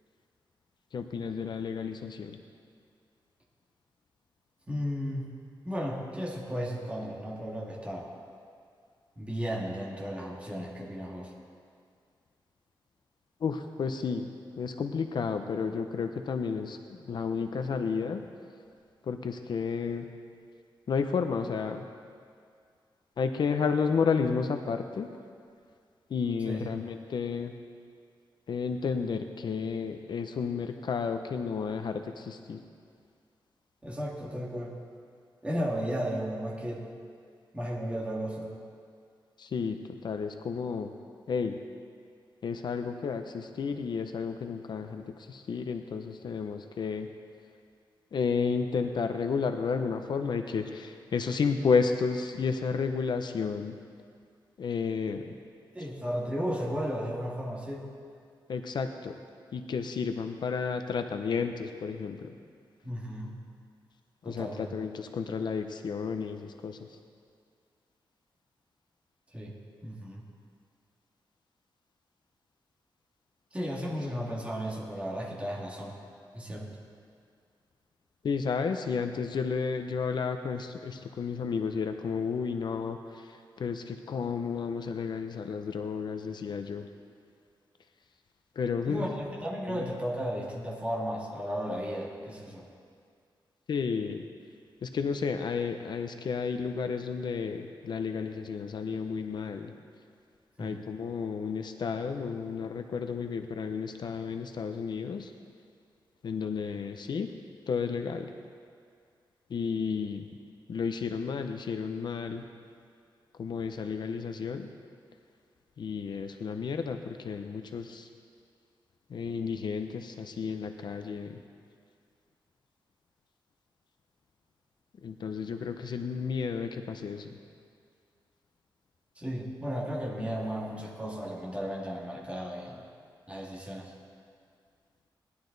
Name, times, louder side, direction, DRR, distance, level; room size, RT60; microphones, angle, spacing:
voice 1, 0.9-2.4 13.4-14.3 14.6-18.2 19.0-20.1 20.9-21.9 23.2-25.1 26.1-27.5 28.5-32.6 39.4-40.9 41.3-41.6 42.4-47.1 48.1-53.8 54.6-55.2 58.5-59.2 59.5-62.3 64.2-66.8 78.2-86.9 88.6-89.1 89.7-89.9 93.7-94.2 94.8-99.7 100.6-105.3 106.2-107.3 107.7-108.3 109.5-110.3 110.7-112.4 113.4-114.7 115.8-118.1 119.1-121.4 125.0-127.3, left 5 dB, 60° left, 7 dB, 0.7 m, -32 dB
voice 2, 4.7-5.3 5.6-8.1 9.2-11.3 26.4-26.6 33.8-34.7 35.4-36.8 37.5-38.5 55.7-57.9 62.8-63.4 64.2-64.7 69.3-69.5 69.8-70.2 73.5-76.0 76.3-76.7 88.8-92.7 100.6-100.8 129.2-132.8 133.3-133.9, equal, 15° right, -3 dB, 2.1 m, -34 dB
18.5 x 11.5 x 4.0 m, 2.2 s
wide cardioid pair, 155°, 9 cm